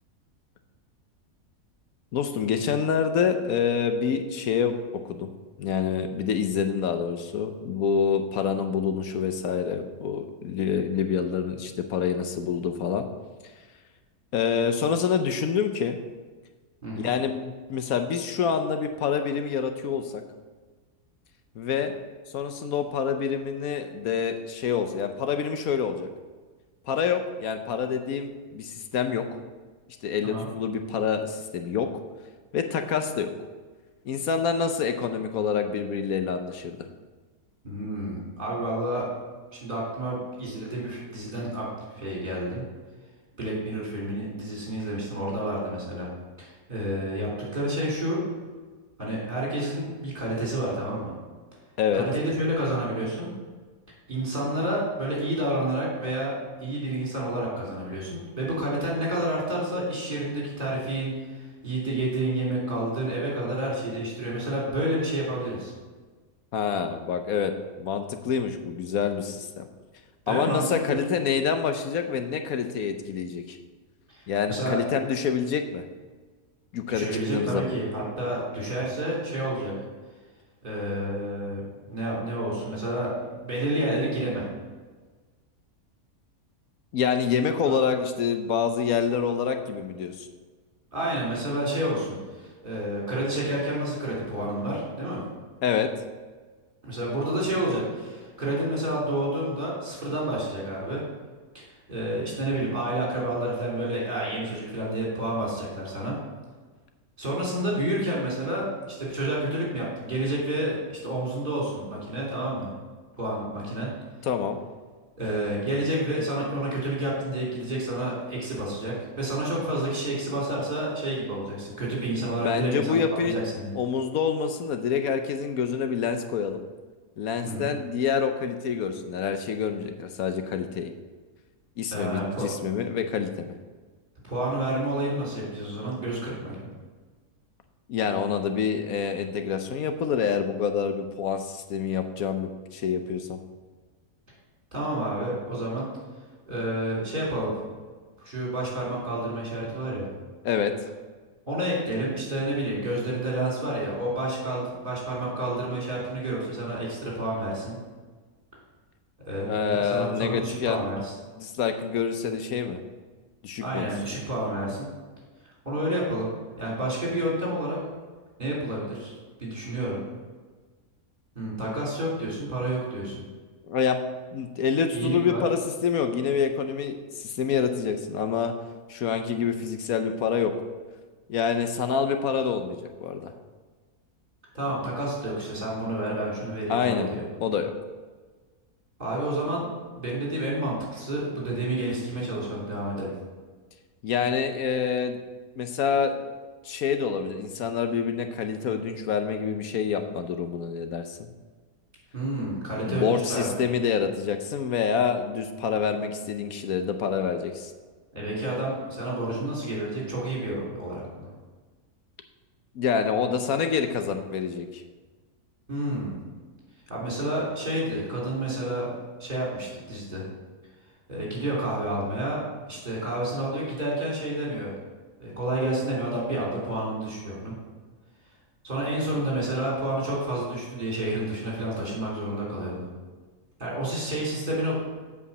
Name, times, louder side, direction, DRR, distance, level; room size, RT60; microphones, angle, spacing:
voice 1, 2.1-5.3 5.6-13.1 14.3-16.0 16.9-20.2 21.6-21.9 22.3-26.1 26.9-29.3 30.0-31.9 32.5-33.3 34.0-36.8 51.8-52.0 66.5-69.7 70.3-73.6 74.3-75.8 76.7-77.7 86.9-90.3 95.6-95.9 114.2-114.6 122.4-123.3 123.7-126.6 127.2-130.9 131.8-133.5 137.9-143.4 150.4-150.7 159.4-160.9 161.4-162.8 163.4-163.9 173.7-174.0 174.3-178.5 178.9-180.5 181.3-183.3 186.7-187.1 187.4-187.7 194.0-195.2 195.6-196.2 196.6-201.3 202.9-207.7 212.7-214.8, left 7 dB, 75° left, 7 dB, 1.1 m, -27 dB
voice 2, 37.6-39.1 39.5-41.7 41.9-42.6 43.4-46.1 46.4-48.2 49.0-51.1 51.9-53.3 54.1-56.3 56.6-61.1 61.4-65.7 70.2-71.0 74.1-74.8 76.9-79.7 80.6-81.6 81.9-83.1 83.4-84.5 87.6-87.8 90.9-95.2 96.8-101.0 101.5-106.1 107.2-112.7 113.2-113.9 115.2-123.7 127.4-127.7 131.9-132.5 134.2-136.7 144.7-145.9 146.4-147.5 148.2-150.1 151.5-157.8 159.3-161.1 163.6-164.9 165.6-167.8 168.4-169.1 169.4-170.0 171.3-173.2 174.9-175.4 184.5-187.3 189.0-189.6 189.9-193.1 202.1-203.5 208.1-211.3 215.7-216.2 216.9-218.9 219.2-220.2 221.1-222.4 222.7-224.7 225.2-227.5 228.6-232.9 233.6-234.7, right 1 dB, 35° right, -5 dB, 3.3 m, -29 dB
8.3 x 4.9 x 7.1 m, 1.4 s
omnidirectional pair, 1.5 m